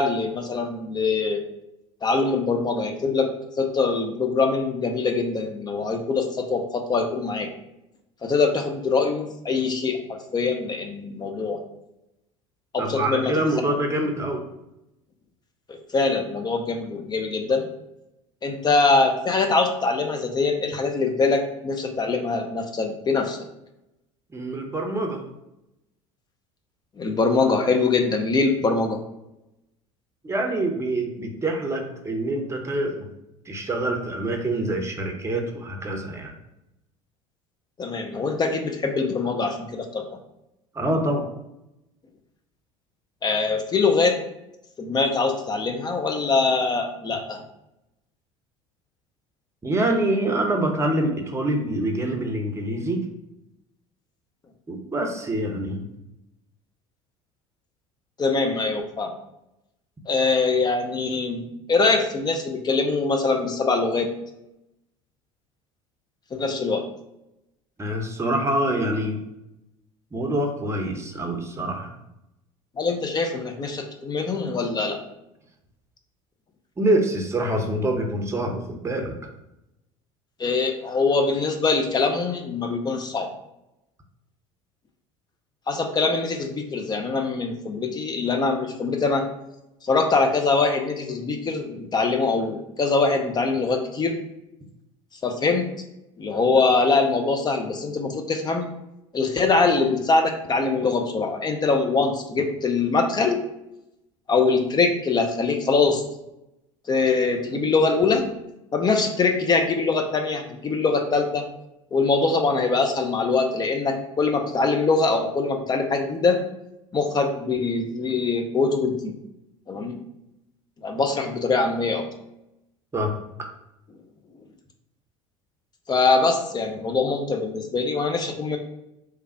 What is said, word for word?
مثلا لتعلم البرمجه، يكتب لك خطه البروجرامينج جميله جدا، لو هيقودك خطوه بخطوه هيكون معاك، فتقدر تاخد رايه في اي شيء حرفيا، لان الموضوع طب ابسط على مما كده الموضوع ده تتخيل. جامد قوي. فعلا الموضوع جامد جامد جدا. انت في حاجات عاوز تتعلمها ذاتيا؟ ايه الحاجات اللي في بالك نفسك تتعلمها بنفسك بنفسك؟ من البرمجة. البرمجه حلو جدا. ليه البرمجه؟ يعني بي- بيتيح لك إن أنت ت- تشتغل في أماكن زي الشركات وهكذا يعني. تمام، هو انت اكيد بتحب البرمجه عشان كده اخترتها. اه طبعا. آه في لغات في دماغك عاوز تتعلمها ولا لا؟ يعني أنا بتعلم إيطالي بجانب الإنجليزي بس يعني. تمام، ايوه فاهم. آه يعني ايه رايك في الناس اللي بيتكلموا مثلا بالسبع لغات في نفس الوقت؟ آه، الصراحة يعني موضوع كويس أوي الصراحة. هل انت شايف انك نفسك تكون منهم ولا لا؟ نفسي الصراحة، بس الموضوع بيكون صعب خد بالك. إيه، هو بالنسبه لكلامهم ما بيكونش صعب، حسب كلام النيتيف سبيكرز. يعني انا من خبرتي، اللي انا مش خبرتي انا، اتفرجت على كذا واحد نيتيف سبيكر بيتعلموا، او كذا واحد متعلم لغات كتير، ففهمت اللي هو لا الموضوع سهل، بس انت المفروض تفهم الخدعه اللي بتساعدك تتعلم اللغه بسرعه. انت لو وانس جبت المدخل او التريك اللي هتخليك خلاص ت- تجيب اللغه الاولى، فبنفس التريك دي هتجيب اللغه الثانيه، هتجيب اللغه الثالثه، والموضوع طبعا هيبقى اسهل مع الوقت، لانك كل ما بتتعلم لغه او كل ما بتتعلم حاجه جديده مخك بي- قوته بتزيد. تمام، بشرح بطريقه عاميه اكتر. فاهم. فبس يعني الموضوع ممتع بالنسبه لي، وانا نفسي اكون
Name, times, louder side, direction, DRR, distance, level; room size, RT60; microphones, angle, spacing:
voice 1, 0.0-1.4 2.0-3.3 3.6-7.5 8.2-11.6 12.7-13.3 15.7-17.7 18.4-23.4 27.0-29.0 37.8-40.0 43.2-44.2 44.8-47.4 58.2-59.1 60.1-64.1 66.3-66.8 72.8-75.0 80.4-83.3 85.7-89.3 89.8-94.2 95.2-95.6 96.2-98.7 99.1-103.4 104.3-106.0 106.9-108.3 108.7-111.4 111.9-116.5 116.9-119.1 119.7-120.0 120.8-122.1 125.9-128.6, left 4 dB, 25° left, 4 dB, 0.5 m, -23 dB
voice 2, 12.8-14.4 24.3-25.2 30.2-33.1 33.5-36.3 40.7-41.3 49.6-53.0 54.7-55.9 67.8-69.2 70.1-71.9 76.8-79.2 122.9-123.2, right 1 dB, 15° right, 3 dB, 0.7 m, -25 dB
3.3 x 2.3 x 4.4 m, 0.88 s
figure-of-eight pair, 65°, 17 cm